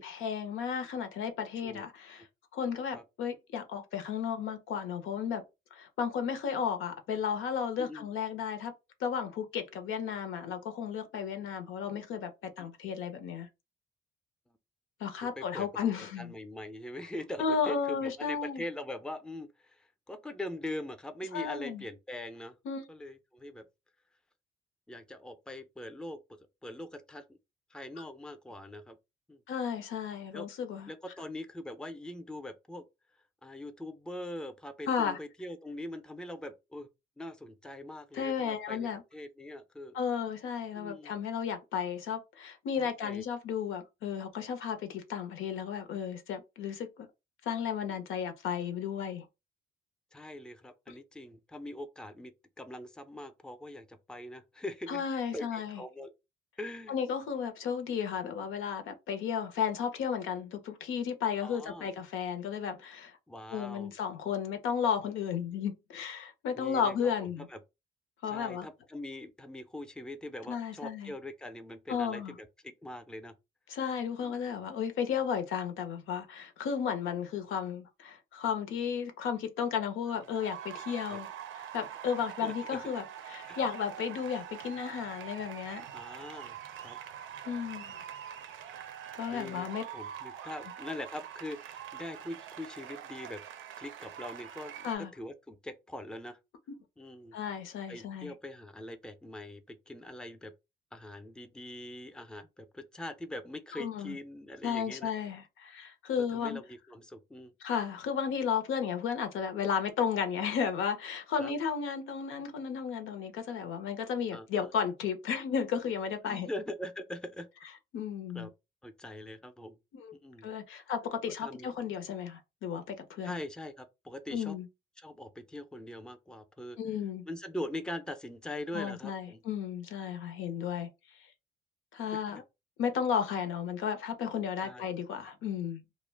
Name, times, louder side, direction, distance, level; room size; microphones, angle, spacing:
voice 1, 0.0-2.3 2.5-5.4 5.7-8.7 9.0-13.5 15.0-16.3 17.4-18.6 21.3-21.8 22.7-22.8 29.5-30.9 34.9-35.2 38.1-39.0 39.9-47.1 47.4-49.3 50.9-51.0 54.9-55.8 56.9-63.2 63.5-67.5 68.2-68.7 70.5-71.1 71.9-72.4 73.7-81.3 81.5-85.8 87.5-87.9 89.2-89.8 94.8-95.1 97.3-98.3 103.7-104.2 104.6-106.6 107.6-116.5 117.9-118.5 119.9-120.1 120.4-123.4 124.3-124.7 126.8-127.2 128.7-130.9 131.9-132.4 132.8-135.8, left 7 dB, 85° left, 0.6 m, -34 dB
voice 2, 12.6-13.0 15.2-15.7 16.2-22.6 22.9-23.7 24.9-27.4 27.7-29.0 29.3-29.4 30.3-30.5 30.9-32.9 33.4-36.9 37.2-39.9 40.7-41.1 42.8-43.2 50.1-55.0 55.3-56.1 56.6-57.0 61.4-61.9 63.3-63.9 66.6-67.6 68.3-73.3 74.2-74.4 81.1-81.2 82.4-82.8 83.5-83.7 85.9-86.6 86.8-87.0 89.3-93.4 93.8-96.4 97.0-97.4 97.9-100.5 100.9-105.1 106.3-107.5 111.4-111.5 114.3-114.7 116.2-117.5 118.3-118.5 118.8-119.8 120.1-120.5 121.4-121.7 123.2-124.5 125.0-126.8 127.3-129.4 132.3-132.4 134.6-134.9, left 1 dB, 5° left, 0.5 m, -42 dB
sound 1, 80.0-95.0, right 9 dB, 80° right, 0.5 m, -45 dB
2.3 x 2.1 x 3.3 m
cardioid pair, 90°, 20 cm